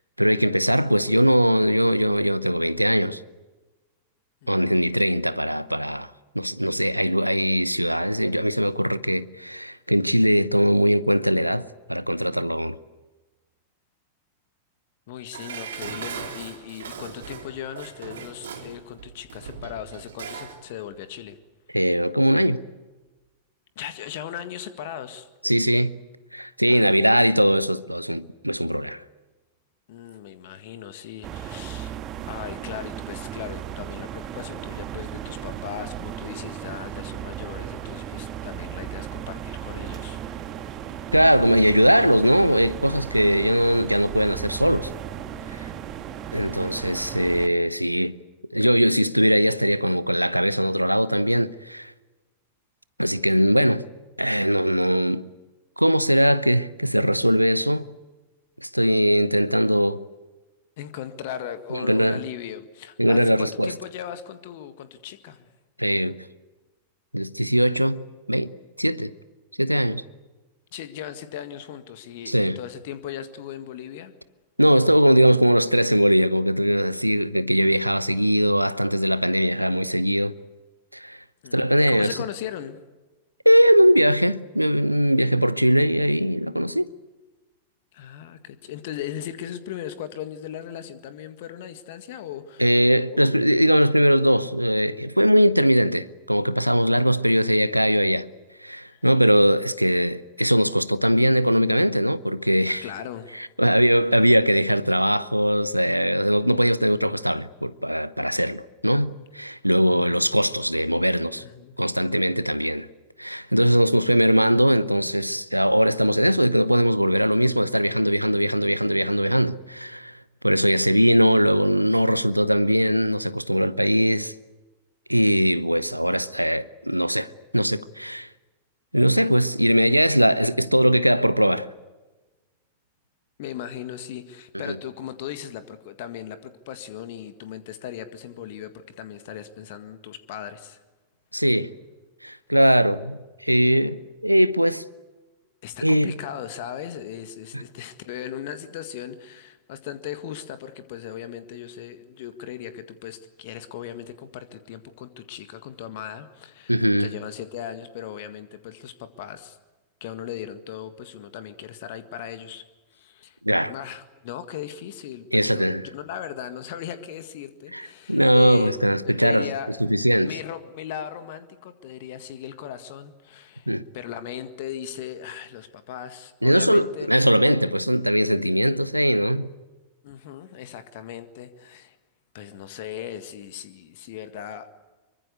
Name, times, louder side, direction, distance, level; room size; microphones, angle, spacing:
voice 1, 0.2-3.2 4.5-6.1 6.3-11.6 11.9-12.8 21.7-22.6 25.4-26.0 26.3-29.0 41.1-44.9 45.5-45.7 46.3-48.2 48.5-51.9 53.0-53.8 54.2-55.3 55.8-57.9 58.6-60.0 61.7-62.2 63.0-63.7 65.8-66.2 67.1-68.5 68.8-69.1 69.6-70.0 72.3-72.6 74.6-80.3 80.9-81.2 81.5-82.2 83.4-86.9 92.6-98.3 98.6-102.8 103.4-111.4 111.8-112.9 113.2-120.1 120.4-124.3 125.1-128.3 128.9-131.7 134.6-134.8 141.3-141.7 142.2-144.8 145.8-146.1 147.5-147.6 156.7-157.1 163.4-163.7 165.3-165.8 167.7-169.5 169.9-170.3 173.7-173.8 176.4-179.5, equal, 90° right, 0.8 m, -20 dB
voice 2, 4.4-4.8 15.1-21.4 23.8-25.3 26.7-27.0 29.9-32.0 32.2-40.2 60.8-65.5 70.7-74.1 81.4-82.8 87.9-92.7 93.1-93.3 98.9-99.0 102.8-103.4 109.9-110.2 111.3-111.8 133.4-140.8 145.6-159.6 160.0-162.6 162.9-163.4 163.7-168.7 169.1-169.8 170.2-177.1 180.0-182.0 182.3-184.7, left 10 dB, 50° left, 1.8 m, -37 dB
Dishes pots and pans, 15.3-20.6 20.9-21.0, right 6 dB, 65° right, 3.3 m, -38 dB
sound 1, 31.2-47.5, right 10 dB, 35° right, 1.9 m, -36 dB
25.5 x 23.5 x 8.1 m
figure-of-eight pair, 90°, 0 cm